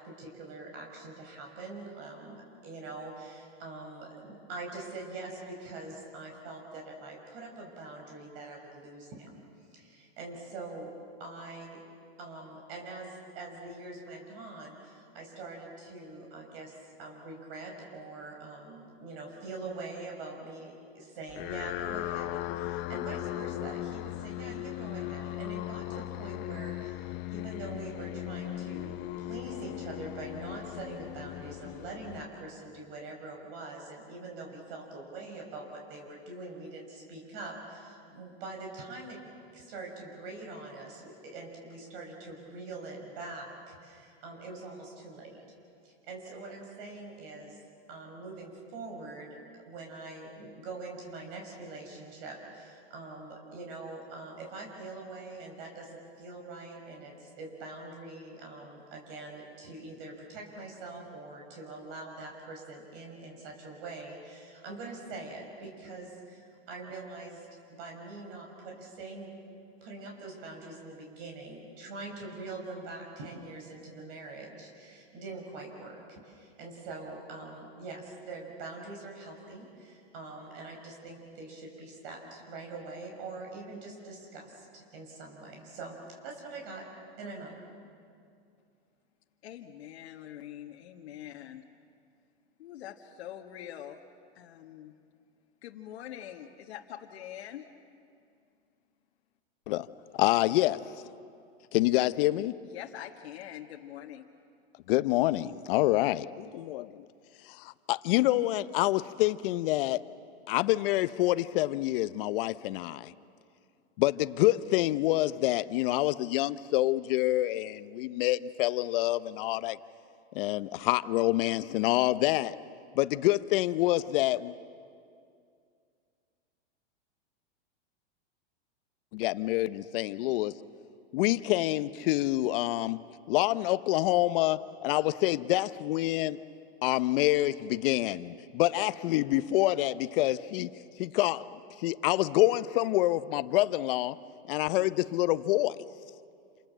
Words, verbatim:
particular action to happen. Um, you know, um, I just said yes because I felt that if I put up a boundary that I would lose him. And so I, um, and as, as the years went on, I started to, I guess, um, regret or, um, you know, feel a way about me saying, yeah, go ahead, and vice versa. He would say, yeah, you go ahead. And it got to a point where even though we were trying to please each other by not setting the boundaries and letting that person do whatever it was, and even though we felt a way about what they were doing, we didn't speak up. By the time it started to grate on us and we started to reel it back, um, it was almost too late. And so what I'm saying is, um, moving forward, when I go into my next relationship, um, you know, um, if I feel a way and that doesn't feel right, and it's a boundary, um, again, to either protect myself or to allow that person in in such a way, I'm going to say it, because I realized by me not put, saying, putting up those boundaries in the beginning, trying to reel them back ten years into the marriage, didn't quite work. And so, um, yes, the boundaries are healthy, um, and I just think they should be set right away or even just discussed in some way. So that's what I got, and I'm out. Amen, Lorene, amen. Ooh, that's so real. Um, good morning. Is that Papa Dan? Ah, uh, yes. Can you guys hear me? Yes, I can. Good morning. Good morning. All right. Good morning. Uh, you know what? I was thinking that I've been married forty-seven years, my wife and I. But the good thing was that, you know, I was a young soldier and we met and fell in love and all that, and hot romance and all that. But the good thing was that we got married in Saint Louis. We came to um, Lawton, Oklahoma, and I would say that's when our marriage began. But actually before that, because she she called, she I was going somewhere with my brother-in-law, and I heard this little voice.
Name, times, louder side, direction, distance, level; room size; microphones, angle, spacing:
voice 1, 0.0-10.9 11.2-11.8 12.2-39.2 39.5-45.4 45.8-47.6 47.9-49.4 49.7-69.3 69.8-86.9 87.2-87.6, right 3 dB, 60° right, 5.9 m, -44 dB
sound 1, 21.3-32.8, left 16 dB, 35° left, 0.6 m, -38 dB
voice 2, 89.4-91.6 92.6-94.0 94.3-95.0 95.6-97.7 101.6-101.7 102.6-104.3, left 11 dB, 70° left, 1.6 m, -44 dB
voice 3, 100.1-100.9 101.7-102.6 104.9-107.1 107.5-110.0 110.5-113.1 114.0-119.8 120.3-122.6 122.9-124.5 129.1-130.5 131.1-133.0 133.3-136.4 136.8-140.7 141.0-141.5 141.8-144.2 144.5-145.8, left 17 dB, 55° left, 0.9 m, -27 dB
28.0 x 27.5 x 7.4 m
hypercardioid pair, 130°, 33 cm